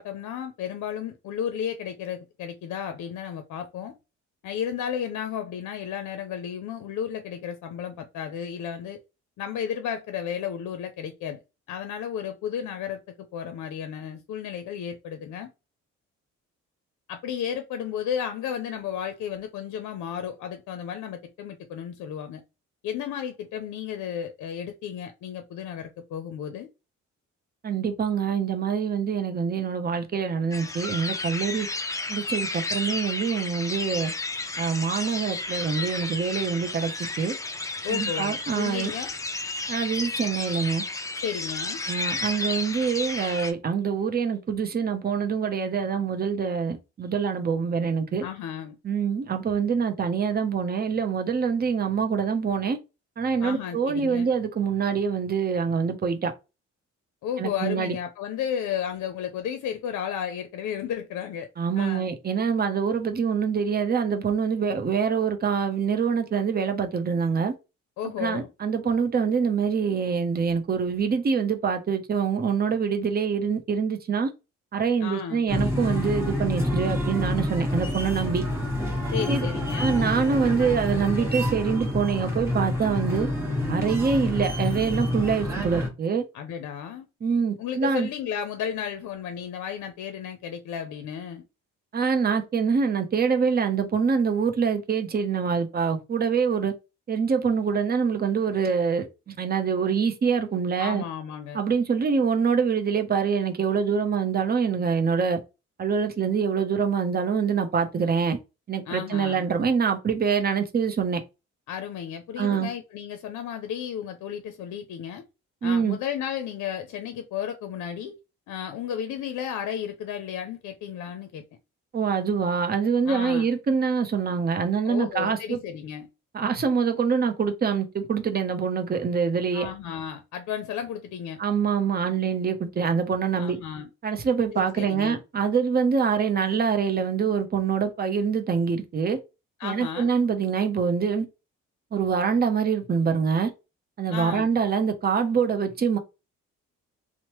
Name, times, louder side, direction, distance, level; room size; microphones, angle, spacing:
voice 1, 0.0-3.9 4.4-9.0 9.4-11.4 11.7-13.0 13.3-15.5 17.1-22.4 22.8-26.7 37.8-39.1 41.1-41.8 48.2-48.8 53.4-54.3 57.2-61.5 61.8-62.1 68.0-68.5 75.0-75.4 79.1-80.0 86.3-87.1 87.6-91.4 100.8-101.6 108.9-109.5 111.7-115.2 115.6-118.1 118.5-121.4 123.1-123.5 124.8-126.1 129.5-131.4 133.4-133.9 134.5-135.2 139.6-140.1 144.1-144.5, left 8 dB, 75° left, 0.5 m, -33 dB
voice 2, 27.6-31.7 32.1-34.1 34.6-36.9 37.2-37.3 37.9-38.9 39.7-40.8 41.9-48.2 48.8-52.8 53.2-56.3 57.4-58.0 61.6-67.5 68.2-74.3 74.7-78.4 79.3-79.5 79.8-83.3 83.7-86.2 87.2-88.1 91.9-96.7 97.1-101.0 101.5-105.4 105.8-108.4 108.7-111.2 112.4-112.7 115.6-116.0 121.9-125.6 126.3-129.7 131.4-133.6 134.0-139.2 139.6-141.3 141.9-143.5 144.0-146.0, right 6 dB, 30° right, 0.6 m, -25 dB
sound 1, 30.5-43.5, left 3 dB, 10° left, 0.4 m, -32 dB
sound 2, 75.5-85.9, left 1 dB, 10° right, 1.3 m, -28 dB
3.0 x 2.1 x 2.9 m
cardioid pair, 90°, 30 cm